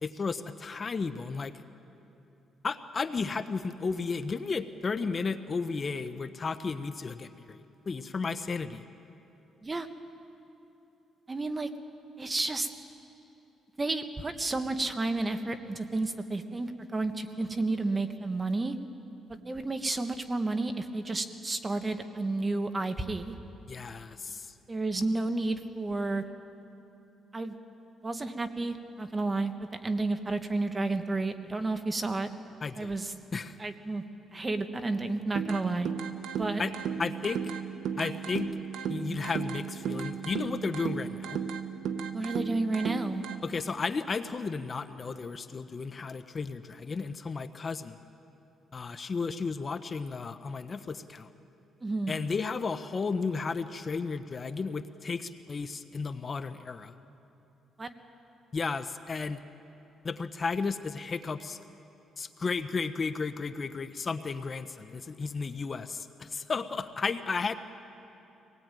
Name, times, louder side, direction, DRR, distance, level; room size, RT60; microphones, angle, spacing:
voice 1, 0.0-1.6 2.6-8.8 23.7-24.5 32.6-32.9 33.3-33.6 36.6-36.7 37.0-37.5 38.0-38.5 38.9-41.4 43.4-48.0 48.7-51.3 52.1-56.9 58.5-59.4 60.0-61.6 62.2-67.5, left 4 dB, 35° left, 10 dB, 0.9 m, -33 dB
voice 2, 11.3-11.7 12.2-12.7 13.8-18.8 19.4-23.3 24.7-26.2 27.3-27.5 28.0-29.5 29.8-32.3 32.7-33.1 33.6-34.0 34.3-35.9 36.3-36.6 42.1-43.2 51.8-52.1 57.8-57.9, right 2 dB, 25° right, 8 dB, 1.6 m, -31 dB
Síncopa alta, 35.4-43.4, right 7 dB, 80° right, 1.3 m, -35 dB
25.0 x 19.5 x 9.2 m, 2.9 s
cardioid pair, 90°, 0 cm